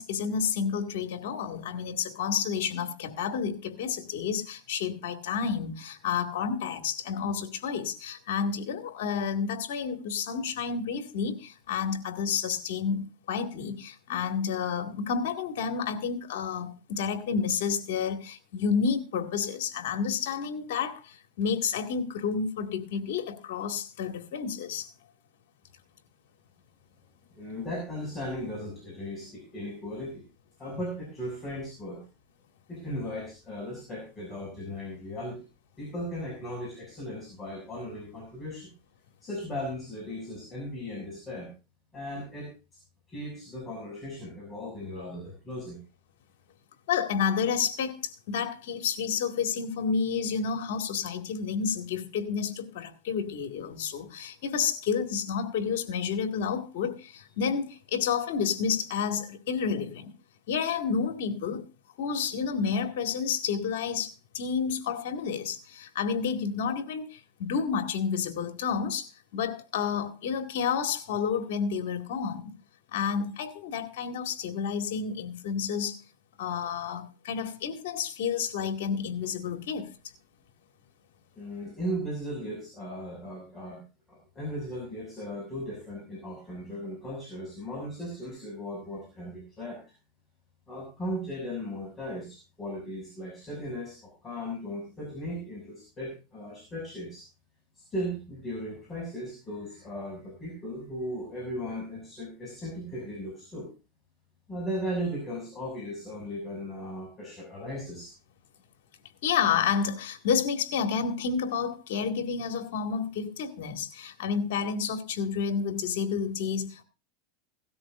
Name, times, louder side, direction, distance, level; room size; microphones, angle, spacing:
voice 1, 0.0-24.9 46.9-60.1 60.5-61.6 62.0-72.5 72.9-76.0 76.4-79.9 109.2-116.8, left 6 dB, 70° left, 2.1 m, -30 dB
voice 2, 27.3-30.3 30.6-32.0 32.7-35.4 35.8-38.7 39.2-41.5 41.9-42.8 43.1-45.8 81.3-83.8 84.1-89.9 90.7-97.3 97.7-103.7 104.5-108.1, equal, 20° left, 6.5 m, -37 dB
17.5 x 13.0 x 2.6 m
supercardioid pair, 115°, 0 cm